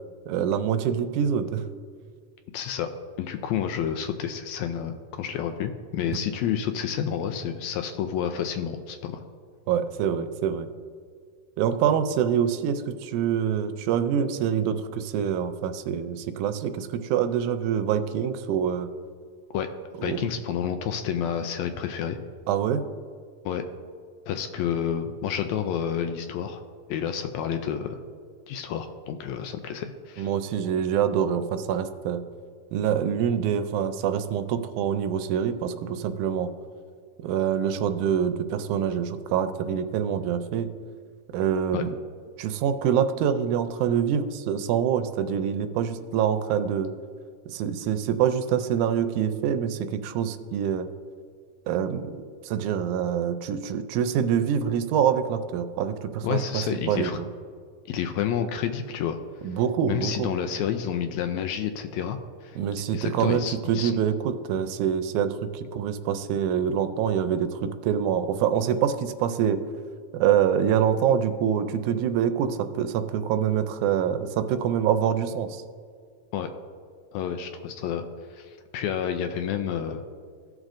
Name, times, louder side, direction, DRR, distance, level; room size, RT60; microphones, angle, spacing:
voice 1, 0.3-1.6 6.1-6.2 9.7-10.7 11.6-18.9 20.0-20.2 22.5-22.8 30.2-32.2 32.7-36.5 37.2-40.7 41.3-41.9 42.4-46.9 47.5-50.9 51.7-52.1 52.5-57.3 59.4-60.3 62.6-69.6 70.1-75.6, right 8 dB, 85° right, 10 dB, 2.0 m, -25 dB
voice 2, 2.5-2.9 3.2-9.2 19.5-19.7 20.0-22.2 23.5-23.6 24.3-26.6 26.9-28.0 28.5-30.3 41.7-41.8 56.2-57.2 57.9-59.2 59.9-62.6 62.9-63.9 76.3-76.5 77.1-80.0, left 8 dB, 80° left, 7 dB, 1.7 m, -29 dB
16.0 x 6.3 x 2.5 m, 2.1 s
omnidirectional pair, 3.5 m